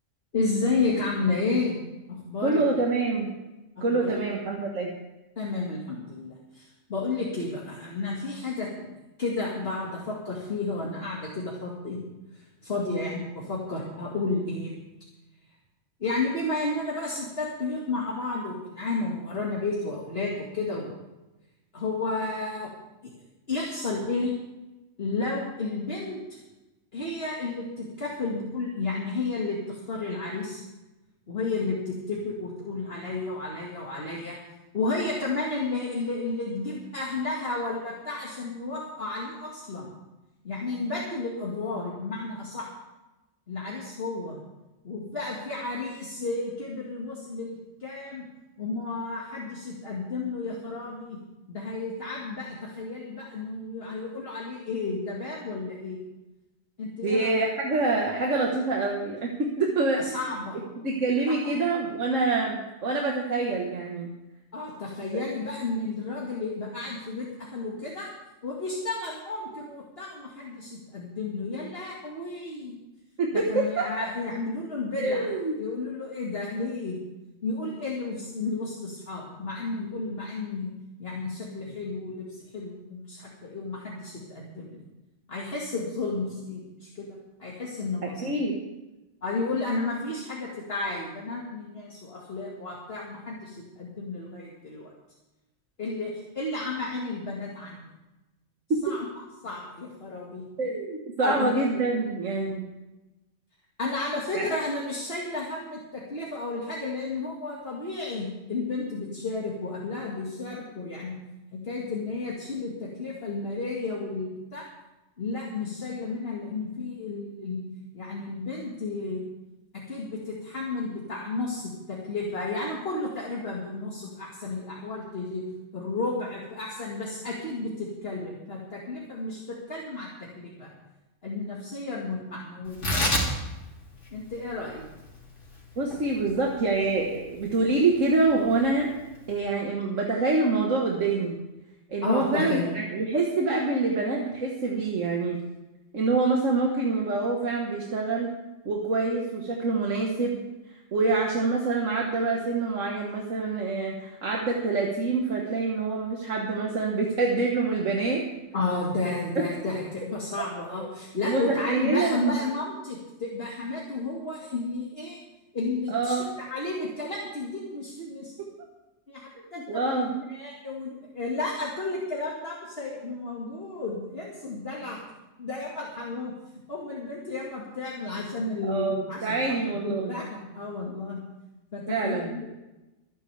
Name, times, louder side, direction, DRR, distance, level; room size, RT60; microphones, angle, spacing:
voice 1, 0.3-1.7 2.1-2.6 3.8-4.2 5.4-8.9 9.2-12.0 12.3-14.7 16.0-20.9 21.7-22.7 23.0-23.1 23.5-24.3 25.0-26.4 26.9-30.6 31.3-34.4 34.7-39.9 40.4-42.7 43.5-44.4 44.8-48.3 48.6-51.2 51.5-56.0 56.8-57.3 59.9-60.6 64.5-68.1 68.4-72.8 73.3-75.3 75.6-77.0 77.4-80.7 81.0-84.9 85.3-88.4 89.2-94.9 95.8-97.8 98.8-99.1 99.4-100.4 101.2-102.0 103.8-111.2 111.5-114.6 115.2-117.6 117.9-119.2 119.7-125.4 125.7-130.7 131.2-133.1 134.1-134.9 142.0-142.7 158.5-165.2 165.5-166.2 166.5-168.3 169.1-170.0 170.3-175.0 175.4-176.4 176.7-181.2 181.7-182.5, left 3 dB, 50° left, -4 dB, 2.2 m, -32 dB
voice 2, 2.4-3.3 3.8-4.9 57.0-60.2 60.8-64.1 65.1-65.2 73.2-73.9 75.0-75.6 88.0-88.6 98.7-98.8 100.6-102.6 104.3-104.5 135.8-138.9 139.3-141.4 141.9-145.4 145.9-148.3 148.7-150.4 150.9-158.2 159.4-159.5 161.3-162.4 165.9-166.3 169.5-170.2 178.6-180.1 181.9-182.3, right 3 dB, 80° right, -1 dB, 1.9 m, -26 dB
Tearing, 132.7-139.4, left 1 dB, 65° left, 3.1 m, -32 dB
24.5 x 10.0 x 3.4 m, 1.0 s
omnidirectional pair, 1.3 m